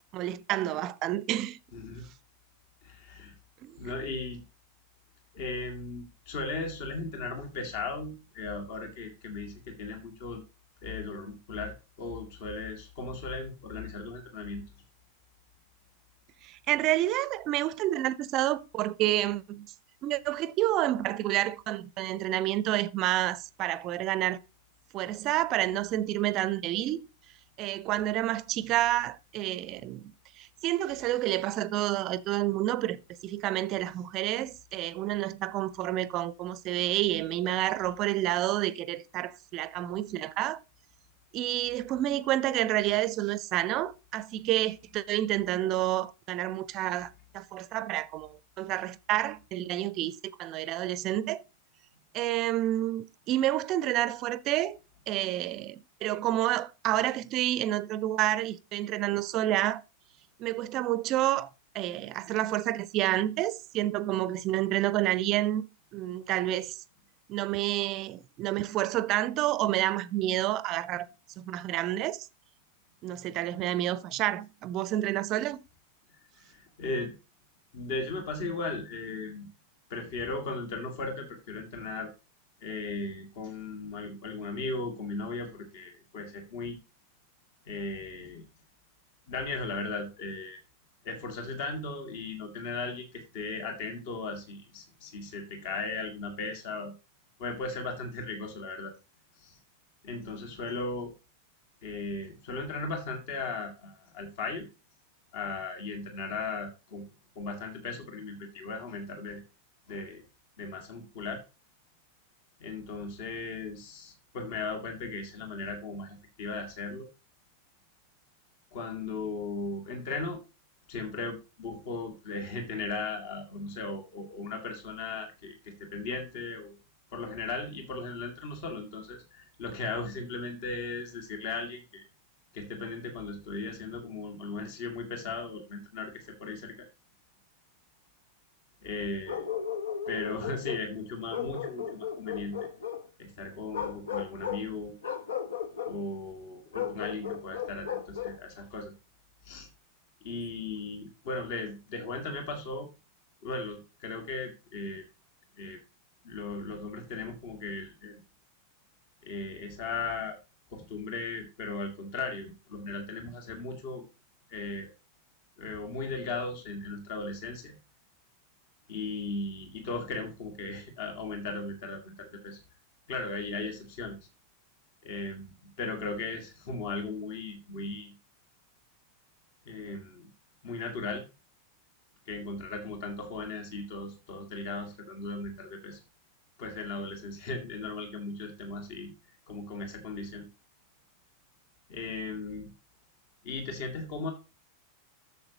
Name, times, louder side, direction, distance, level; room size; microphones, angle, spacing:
voice 1, 0.1-1.6 3.6-3.9 16.4-19.7 20.0-24.4 24.9-27.1 27.6-40.6 41.3-51.4 52.1-54.8 55.1-59.8 60.4-61.5 61.7-66.8 67.3-71.1 71.4-72.3 73.0-75.6, right 14 dB, 40° right, 0.5 m, -29 dB
voice 2, 1.7-2.0 2.8-3.3 3.8-4.4 5.3-10.4 10.8-14.6 76.4-77.2 77.7-79.5 79.9-82.1 82.6-86.8 87.7-88.4 89.3-90.6 91.0-96.9 97.4-98.9 99.4-99.6 100.0-101.1 101.8-104.7 105.3-107.1 107.4-109.4 109.9-110.2 110.6-111.4 112.6-117.1 118.7-120.4 120.9-126.8 127.1-132.0 132.5-136.9 138.8-139.5 140.1-142.7 143.2-144.9 145.8-148.9 149.4-149.7 150.2-152.9 153.4-155.0 155.6-155.8 156.2-158.2 159.2-160.4 160.7-164.0 164.5-164.9 165.6-167.8 168.9-172.6 173.1-174.2 175.0-178.1 179.7-180.3 180.6-181.3 182.3-186.0 186.6-189.1 189.5-190.5 191.9-192.7 193.4-194.3, left 3 dB, 50° left, 1.9 m, -37 dB
Bark, 139.3-140.9 141.3-143.0 143.7-144.7 145.0-146.0 146.7-148.4, left 8 dB, 65° left, 0.9 m, -35 dB
11.5 x 7.2 x 2.9 m
figure-of-eight pair, 90°, 0 cm